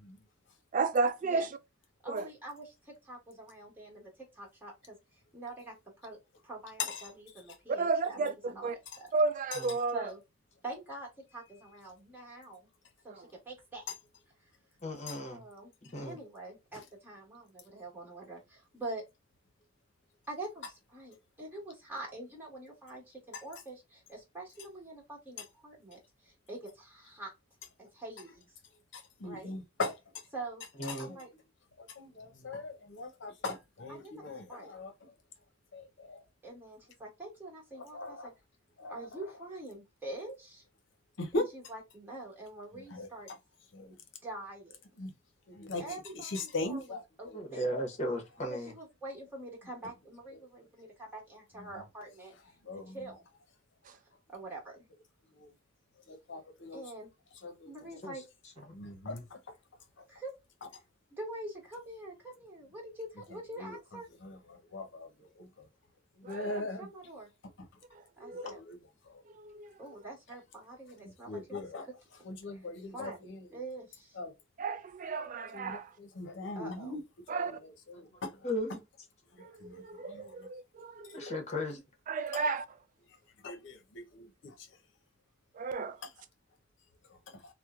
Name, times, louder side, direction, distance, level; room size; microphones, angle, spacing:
voice 1, 0.7-1.5 2.1-2.3 7.7-8.8 9.1-10.0 13.1-13.2 66.2-66.6 68.2-68.5 69.4-69.7 73.0-73.1 74.6-75.9 77.3-77.6 79.4-81.4 82.1-82.7 85.6-86.0, right 4 dB, 40° right, 0.3 m, -33 dB
voice 2, 2.0-4.1 4.3-5.0 5.3-5.7 6.0-6.2 6.4-8.7 9.0-9.1 9.9-10.2 10.6-12.7 13.0-13.9 15.2-15.7 16.0-19.0 20.3-27.3 27.8-28.4 29.2-29.5 30.3-30.6 31.0-31.3 33.9-34.1 34.5-34.7 36.4-38.3 38.9-40.6 41.3-43.3 44.2-44.8 45.8-47.6 48.5-52.3 52.9-53.2 54.3-54.8 56.7-57.1 57.6-58.2 60.1-60.3 61.1-64.1 66.4-67.3 68.2-68.6 69.8-71.9 72.5-72.6 72.9-73.2 73.5-74.2 76.5-76.9, right 2 dB, 10° right, 1.4 m, -45 dB
voice 3, 14.8-15.4 15.8-16.2 30.8-31.1 47.3-48.7 58.0-58.2 78.4-78.8 81.1-81.8, equal, 35° left, 0.9 m, -36 dB
voice 4, 28.9-29.9 30.9-31.0 32.0-34.9 35.7-36.2 37.9-38.3 38.8-38.9 41.2-41.5 42.8-43.1 43.7-43.9 45.0-45.1 45.5-46.0 46.2-47.0 52.7-53.0 55.4-55.5 56.1-56.8 57.4-57.7 58.7-59.2 63.6-63.8 64.2-64.4 64.7-65.1 65.4-65.5 66.2-66.9 68.3-68.8 71.3-71.9 72.3-73.4 74.2-74.3 75.5-77.0 77.4-78.3 79.4-80.5 83.4-84.3, left 2 dB, 65° left, 0.7 m, -39 dB
3.0 x 2.1 x 2.3 m
head